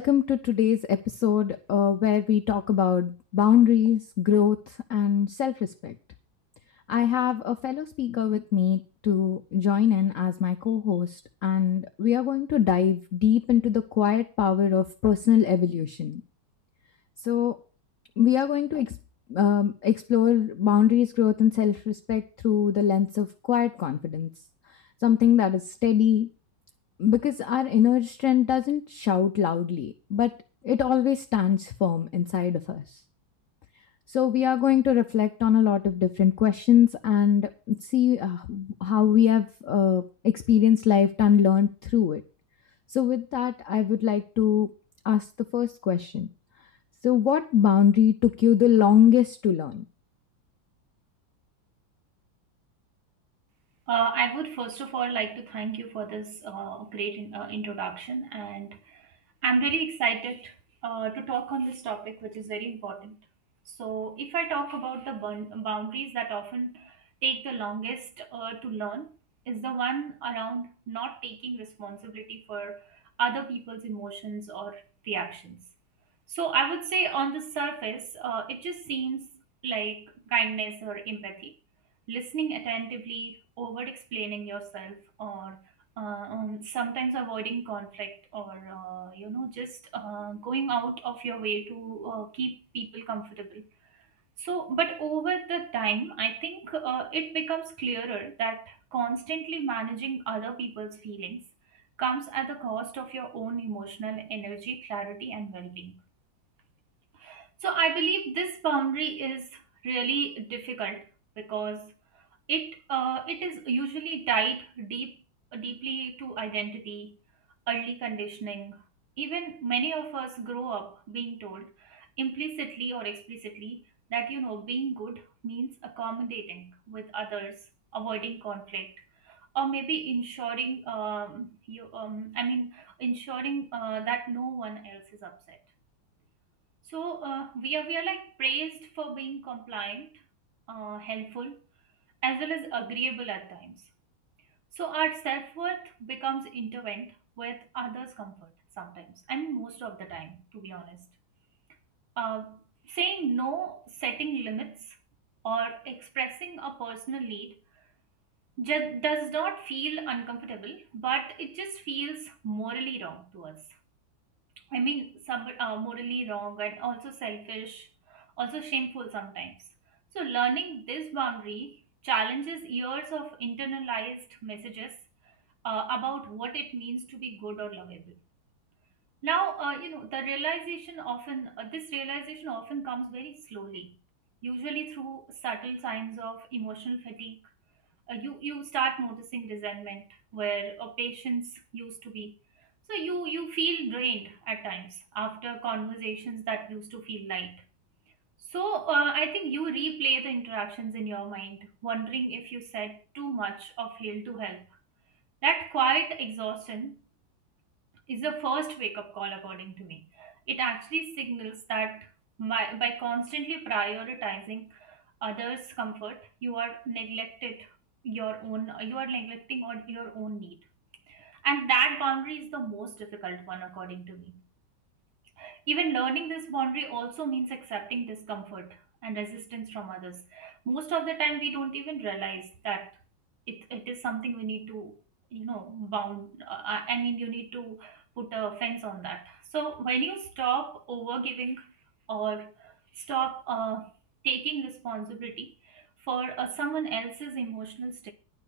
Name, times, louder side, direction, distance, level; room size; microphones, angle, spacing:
voice 1, 0.0-4.6 4.9-5.5 5.8-5.9 6.9-16.2 17.2-17.6 18.2-18.9 19.3-24.3 25.0-26.3 27.0-30.3 30.6-32.8 34.1-42.2 42.9-44.7 45.1-45.2 45.5-46.3 47.0-49.8, left 9 dB, 70° left, 0.7 m, -22 dB
voice 2, 53.9-59.1 59.4-60.5 60.8-63.2 63.7-67.0 67.2-69.1 69.5-72.8 73.2-75.6 76.3-79.3 79.6-81.5 82.1-85.6 86.0-93.6 94.4-101.4 102.0-106.0 107.2-111.1 111.4-111.9 112.5-115.2 115.5-117.2 117.7-118.8 119.2-123.8 124.1-127.6 127.9-128.9 129.3-135.6 136.9-140.1 140.7-141.6 142.2-143.8 144.8-148.5 148.8-151.1 152.2-152.6 152.9-154.9 155.4-157.6 158.6-163.6 164.7-169.6 170.2-171.8 172.0-175.0 175.6-178.2 179.2-184.0 184.4-187.4 188.1-192.3 192.9-197.6 198.5-204.7 205.4-207.0 208.1-212.1 212.4-217.7 218.0-220.6 221.1-224.4 225.4-232.9 233.5-235.0 235.3-241.7 242.1-243.9 244.2-248.1, right 6 dB, 85° right, 2.0 m, -32 dB
11.0 x 4.8 x 8.2 m
omnidirectional pair, 2.2 m